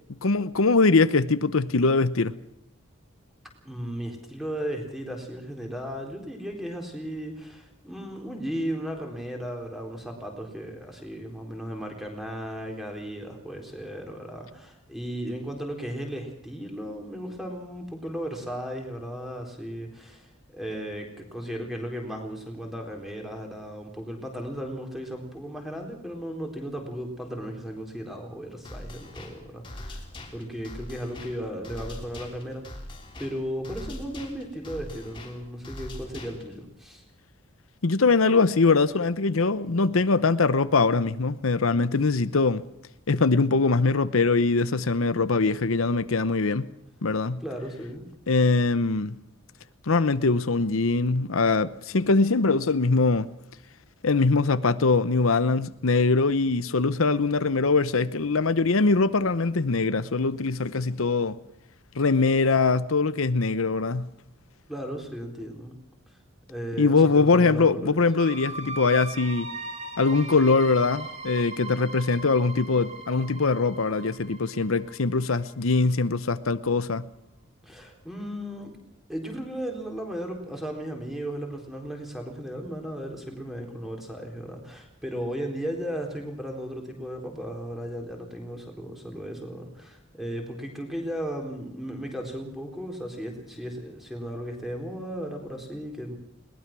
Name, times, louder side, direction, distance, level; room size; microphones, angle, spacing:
voice 1, 0.2-2.3 37.8-42.6 43.1-46.7 47.0-47.4 48.3-49.2 49.9-53.3 54.0-61.4 61.9-64.1 66.8-69.5 70.0-77.0, left 3 dB, 80° left, 0.8 m, -22 dB
voice 2, 3.6-30.0 30.3-32.9 33.2-37.0 47.4-48.0 64.7-65.8 66.1-66.2 66.5-68.0 77.6-78.8 79.1-96.2, equal, ahead, 4.2 m, -35 dB
sound 1, 28.6-36.6, left 1 dB, 25° left, 3.5 m, -42 dB
sound 2, 68.2-75.8, right 3 dB, 30° right, 2.1 m, -39 dB
21.0 x 20.0 x 6.2 m
head